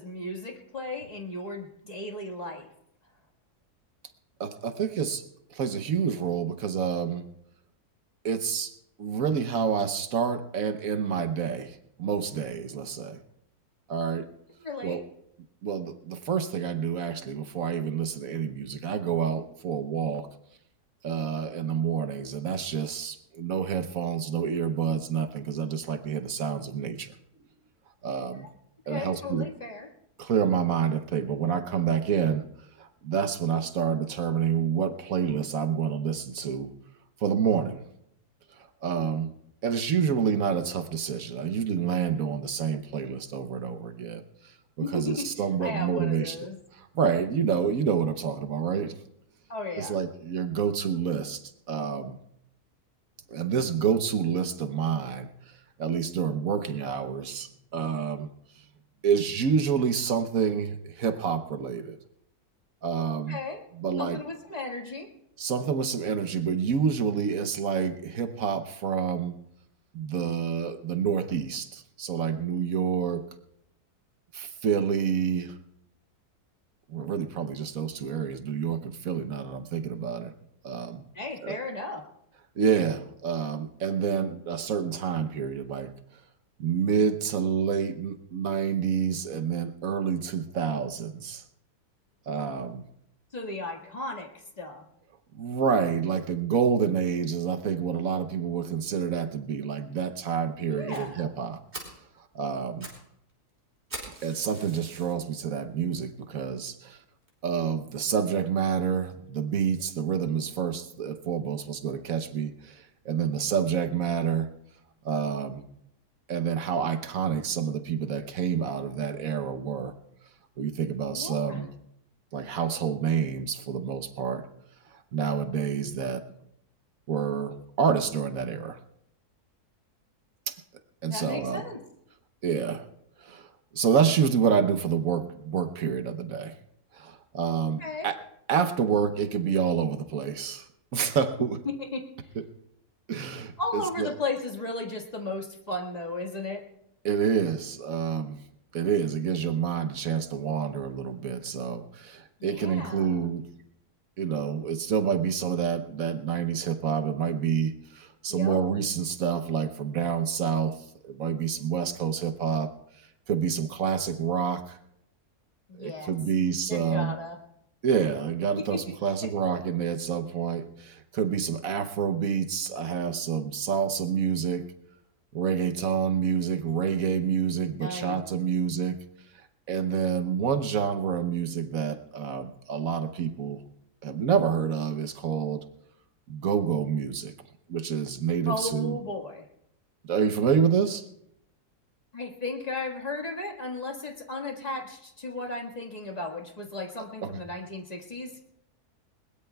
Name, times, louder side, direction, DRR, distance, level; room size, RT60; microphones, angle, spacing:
voice 1, 0.0-2.7 14.6-15.0 28.3-28.4 28.9-29.9 44.8-46.6 49.5-50.0 63.3-63.6 64.0-65.1 81.1-82.0 93.3-94.8 100.7-101.3 121.1-121.6 131.1-131.8 137.8-138.1 141.7-142.0 143.6-146.6 152.4-153.3 158.3-158.6 165.7-166.1 166.7-167.4 168.6-168.8 169.2-169.3 177.5-178.2 188.5-189.4 192.1-198.3, left 2 dB, 25° left, 1 dB, 1.8 m, -35 dB
voice 2, 4.4-5.2 5.5-7.3 8.2-8.7 9.0-13.2 13.9-14.3 14.8-15.0 15.6-20.3 21.0-27.1 28.0-28.5 28.9-29.5 30.2-32.4 32.8-36.7 37.2-37.8 38.6-39.3 39.6-44.2 44.9-46.4 46.7-48.9 49.8-51.4 51.7-52.2 53.3-55.3 55.8-58.3 59.0-62.0 62.8-63.4 63.7-64.2 65.4-69.4 69.9-73.2 74.3-75.5 76.9-80.3 80.6-81.0 81.4-81.6 82.6-85.9 86.6-91.4 92.3-92.8 95.3-101.6 102.3-102.9 104.2-107.0 107.4-114.5 115.0-115.6 116.3-119.9 120.6-121.7 122.3-124.4 124.9-126.2 127.1-128.8 130.5-130.6 131.0-131.6 132.4-132.9 133.2-136.6 136.9-138.2 138.5-140.7 140.9-141.6 143.1-144.1 147.0-148.4 148.7-153.5 154.2-160.8 161.0-162.7 163.3-164.8 165.8-167.2 167.8-174.6 175.3-179.0 179.7-183.6 184.0-185.6 186.3-187.3 187.7-189.0 190.0-191.0 197.2-197.3, right 7 dB, 65° right, 9 dB, 1.2 m, -28 dB
Fire, 100.9-101.0 101.4-101.5 101.7-102.0 102.5-103.0 103.3-103.4 103.9-105.2 105.8-105.9 106.5-106.6 106.8-106.9 107.3-107.4, right 1 dB, 45° right, 4.4 m, -42 dB
21.0 x 20.0 x 2.3 m, 0.75 s
omnidirectional pair, 1.7 m